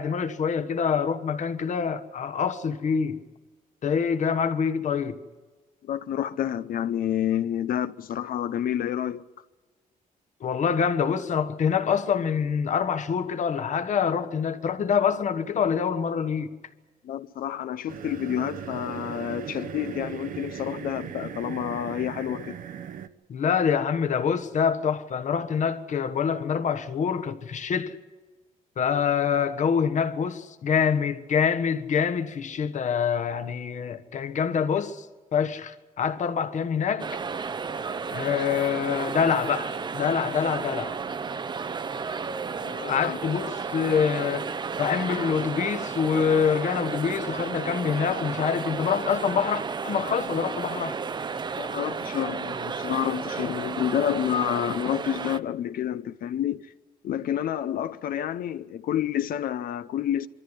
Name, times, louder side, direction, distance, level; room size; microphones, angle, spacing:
voice 1, 0.0-3.2 3.8-5.2 10.4-16.5 23.3-28.0 28.8-35.1 35.3-37.1 38.1-41.0 42.9-44.5 44.8-51.0, left 7 dB, 55° left, 1.4 m, -26 dB
voice 2, 5.8-9.2 17.0-22.6 42.6-43.2 51.6-56.7 57.0-60.3, left 10 dB, 75° left, 0.8 m, -29 dB
sound 1, 17.9-23.1, right 8 dB, 70° right, 0.9 m, -37 dB
sound 2, 37.0-55.4, right 5 dB, 30° right, 0.6 m, -33 dB
24.0 x 14.0 x 10.0 m
cardioid pair, 125°, 15 cm